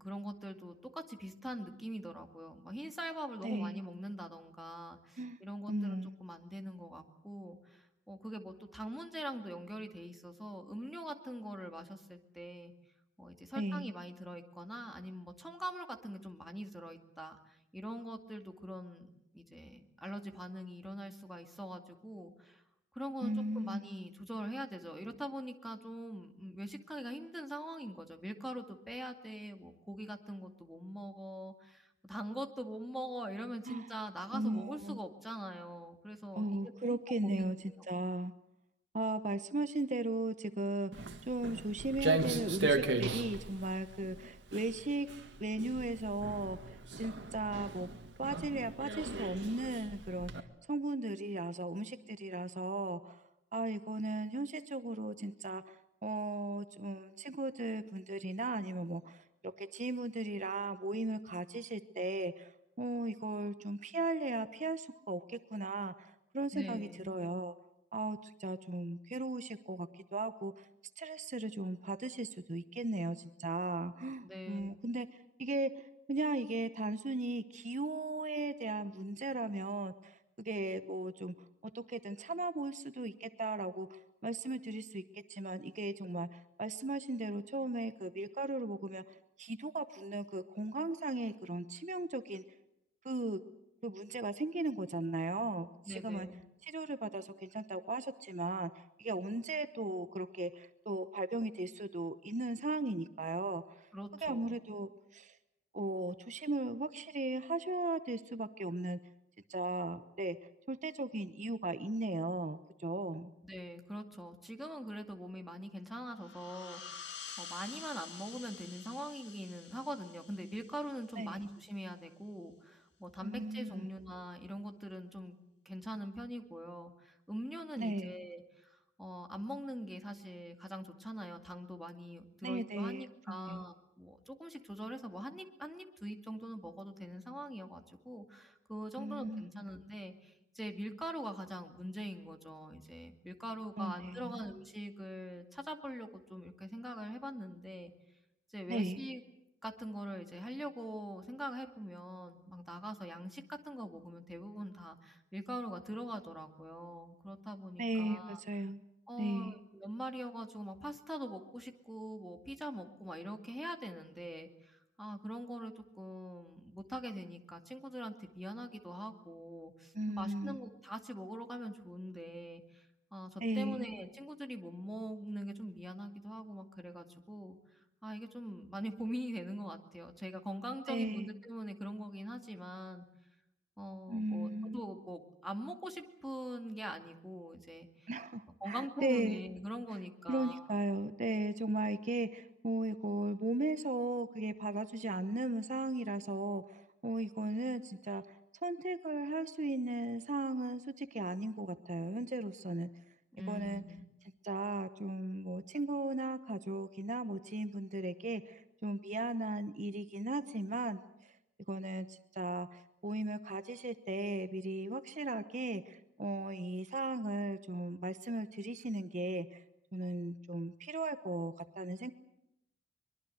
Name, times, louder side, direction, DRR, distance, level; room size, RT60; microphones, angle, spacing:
voice 1, 0.0-12.7 13.2-22.6 22.9-36.5 36.8-37.8 66.5-67.2 74.2-74.7 95.9-96.4 103.9-104.6 113.4-116.8 117.4-125.4 125.7-147.9 148.5-149.2 149.6-158.4 159.1-172.9 173.1-177.6 178.0-183.1 183.8-188.1 188.6-190.7 203.3-204.1, equal, ahead, 3 dB, 2.2 m, -44 dB
voice 2, 3.4-3.8 5.2-5.4 5.7-6.1 13.6-13.9 23.2-23.9 33.7-33.9 34.3-35.0 36.3-37.6 37.9-38.3 38.9-45.1 45.4-47.9 48.2-53.2 53.5-62.5 62.8-67.5 67.9-70.7 71.0-75.1 75.4-81.3 81.6-92.4 93.0-93.4 93.8-96.3 96.6-98.7 99.0-103.9 104.2-105.3 105.7-109.0 109.5-110.4 110.7-113.3 121.2-121.4 123.2-123.9 127.8-128.1 132.4-133.6 139.0-139.5 143.8-144.4 148.7-149.1 157.8-158.8 159.2-159.6 169.9-170.6 173.4-173.9 180.9-181.3 184.1-184.8 188.1-189.4 190.3-198.2 198.6-202.9 203.5-203.8 204.4-211.0 211.7-219.6 219.9-222.1, right 2 dB, 40° right, 12 dB, 1.0 m, -37 dB
Walk footsteps, 40.9-50.4, right 2 dB, 80° right, 1.9 m, -37 dB
sound 1, 116.1-121.5, left 7 dB, 70° left, 2.5 m, -49 dB
24.0 x 22.5 x 7.9 m, 0.81 s
head